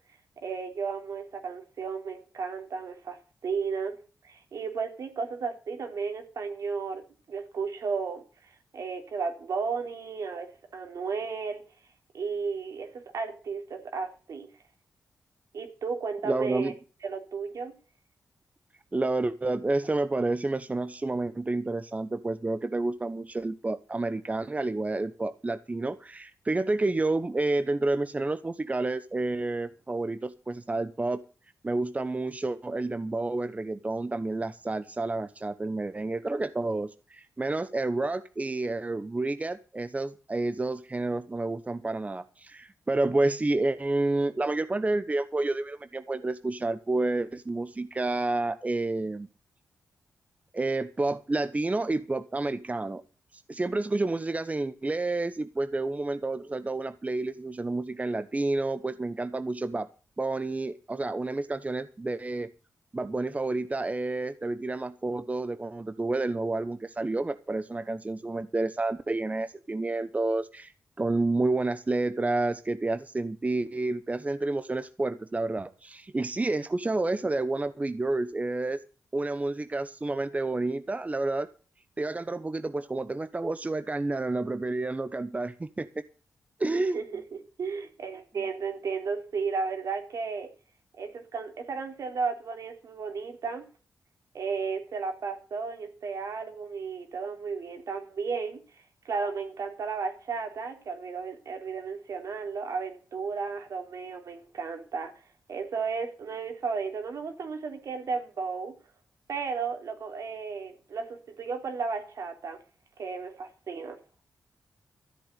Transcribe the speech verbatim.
Eh, yo amo esa canción, me encanta, me fascina. Y pues sí, cosas así, también en español. Yo escucho eh, que Bad Bunny, a veces Anuel, y esos artistas así. Y tú, cuéntame de lo tuyo. La verdad, este me parece y me suena sumamente interesante, pues veo que te gusta mucho el pop americano y al igual el pop latino. Fíjate que yo, eh, dentro de mis géneros musicales eh, favoritos, pues está el pop. Me gusta mucho el dembow, el reggaetón, también la salsa, la bachata, el merengue, creo que todos. Menos el rock y el reggae, esos, esos géneros no me gustan para nada. Pero pues sí, en la mayor parte del tiempo yo divido mi tiempo entre escuchar pues música eh, eh, pop latino y pop americano. Siempre escucho músicas en inglés y pues de un momento a otro salto a una playlist escuchando música en latino, pues me encanta mucho Bad Bunny, o sea, una de mis canciones de Bad Bunny favorita es Debí tirar más fotos de cuando te tuve, del nuevo álbum que salió. Me parece una canción sumamente interesante, llena de sentimientos, con muy buenas letras, que te hace sentir, te hace sentir emociones fuertes, la verdad. Y sí, he escuchado esa de I Wanna Be Yours, es una música sumamente bonita, la verdad. Te iba a cantar un poquito, pues como tengo esta voz chueca, no, no, preferiría no cantar. Entiendo, entiendo, sí, la verdad que esa, esa canción de Bad Bunny es muy bonita, eh, se la pasó en este álbum y todo muy bien. También, claro, me encanta la bachata, que olvidé, olvidé mencionarlo, Aventura, Romeo, me encanta. Eso es uno de mis favoritos. No me gusta mucho ni que el dembow, pero lo, eh, lo sustituyo por la bachata, que me fascina.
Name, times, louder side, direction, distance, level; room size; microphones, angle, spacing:
voice 1, 0.4-3.2 3.4-3.9 4.2-7.0 7.3-10.5 10.7-11.6 12.1-14.5 15.5-16.7 17.0-17.7 86.7-87.2 87.6-90.5 91.0-93.6 94.3-98.6 99.1-105.1 105.5-108.7 109.3-112.6 113.0-114.0, right 5 dB, 75° right, 3.7 m, -34 dB
voice 2, 16.2-16.7 18.9-31.2 31.6-49.3 50.5-53.0 53.5-59.9 60.2-62.5 62.9-70.7 71.0-78.8 79.1-81.5 82.0-86.0 86.6-87.0, right 2 dB, 25° right, 1.0 m, -29 dB
13.5 x 8.1 x 8.2 m
cardioid pair, 65°, 6 cm